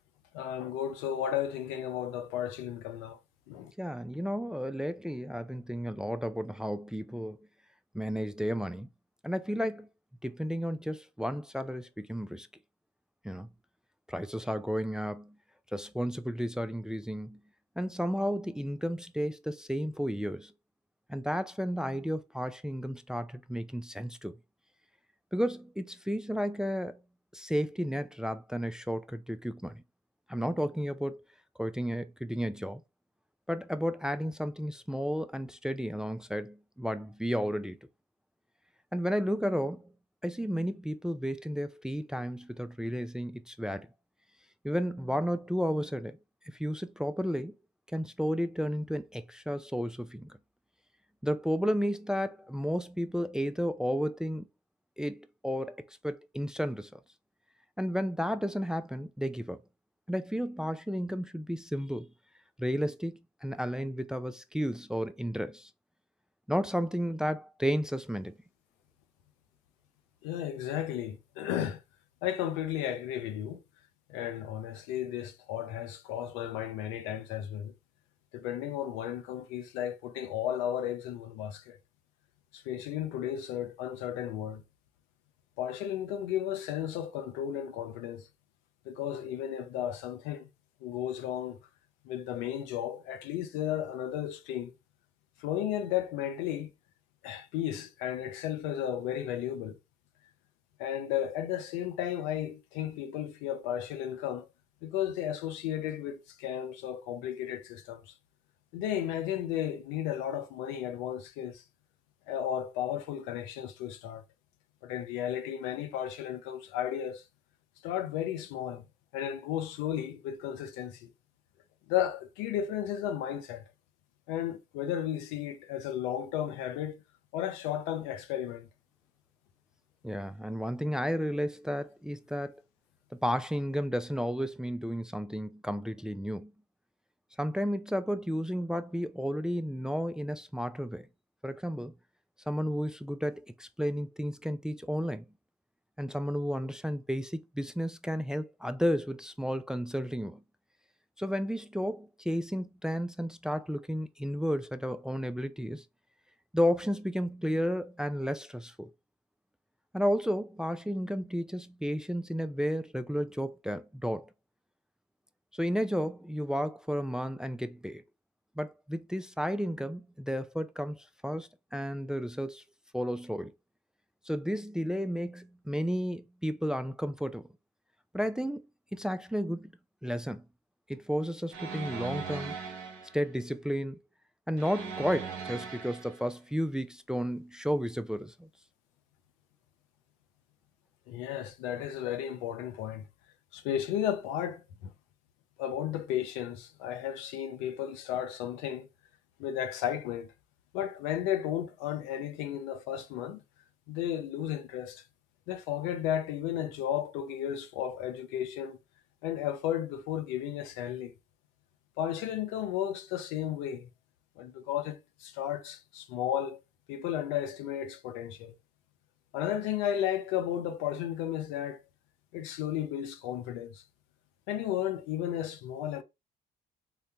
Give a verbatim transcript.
I'm good. So, what are you thinking about the partial income now? Yeah, and you know, uh, lately I've been thinking a lot about how people manage their money, and I feel like depending on just one salary is becoming risky. You know, prices are going up, responsibilities are increasing, and somehow the income stays the same for years. And that's when the idea of partial income started making sense to me because it feels like a safety net rather than a shortcut to quick money. I'm not talking about quitting a quitting a job, but about adding something small and steady alongside what we already do. And when I look around, I see many people wasting their free times without realizing its value. Even one or two hours a day, if used properly, can slowly turn into an extra source of income. The problem is that most people either overthink it or expect instant results. And when that doesn't happen, they give up. And I feel partial income should be simple, realistic, and aligned with our skills or interests, not something that drains us mentally. Yeah, exactly. I completely agree with you. And honestly, this thought has crossed my mind many times as well. Depending on one income feels like putting all our eggs in one basket, especially in today's cer- uncertain world. Partial income gives a sense of control and confidence because even if the something goes wrong with the main job, at least there are another stream flowing at that mentally peace and itself is a very valuable. And uh, at the same time, I think people fear partial income because they associate it with scams or complicated systems. They imagine they need a lot of money, advanced skills, uh, or powerful connections to start. But in reality, many partial incomes ideas start very small and it goes slowly with consistency. The key difference is the mindset and whether we see it as a long term habit or a short term experiment. Yeah, and one thing I realized that is that the partial income doesn't always mean doing something completely new. Sometimes it's about using what we already know in a smarter way. For example, someone who is good at explaining things can teach online, and someone who understands basic business can help others with small consulting work. So, when we stop chasing trends and start looking inwards at our own abilities, the options become clearer and less stressful. And also, partial income teaches patience in a way regular job do- don't. So in a job, you work for a month and get paid. But with this side income, the effort comes first and the results follow slowly. So this delay makes many people uncomfortable. But I think it's actually a good lesson. It forces us to think long term, stay disciplined, and not quite just because the first few weeks don't show visible results. Yes, that is a very important point. Especially the part about the patience. I have seen people start something with excitement, but when they don't earn anything in the first month, they lose interest. They forget that even a job took years of education and effort before giving a salary. Partial income works the same way, but because it starts small, people underestimate its potential. Another thing I like about the partial income is that it slowly builds confidence. When you earn even a small amount,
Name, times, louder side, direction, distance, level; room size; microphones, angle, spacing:
voice 1, 0.3-3.2 3.5-3.7 70.2-71.8 72.2-73.6 74.1-77.7 78.3-81.8 82.5-84.6 85.6-88.3 88.9-90.5 90.8-91.6 92.1-94.7 95.4-96.7 97.2-99.8 100.8-104.5 104.8-108.1 108.7-111.6 112.3-114.2 114.8-117.2 117.8-118.8 119.1-121.1 121.9-123.6 124.3-127.0 127.3-128.7 191.1-193.0 193.5-194.9 195.6-198.9 199.4-200.3 200.7-203.4 203.9-205.0 205.5-208.8 209.2-211.1 212.0-213.9 214.4-216.6 216.9-218.6 219.3-221.8 222.3-223.8 224.5-226.0, left 10 dB, 75° left, 0.5 m, -34 dB
voice 2, 3.8-7.4 7.9-8.9 9.2-9.9 10.2-12.5 13.2-13.5 14.1-15.3 15.7-17.4 17.8-20.5 21.1-24.3 25.3-27.0 27.3-29.8 30.3-31.2 31.6-32.8 33.5-37.8 38.9-39.9 40.2-43.9 44.6-46.2 46.5-47.5 47.9-50.4 51.2-54.5 55.0-57.0 57.8-59.6 60.1-62.1 62.6-65.7 66.5-68.3 130.0-132.6 133.2-136.5 137.4-141.1 141.4-141.9 142.5-145.2 146.0-150.4 151.2-155.8 156.5-158.9 159.9-164.3 165.5-168.0 168.6-172.6 172.9-173.5 174.3-177.5 178.1-178.6 178.9-179.7 180.0-180.4 180.9-182.5 183.1-184.0 184.5-188.5, equal, 5° right, 0.4 m, -32 dB
sound 1, 181.5-183.3 184.6-186.3, right 6 dB, 75° right, 0.9 m, -39 dB
3.8 x 2.2 x 2.7 m
hypercardioid pair, 50°, 20 cm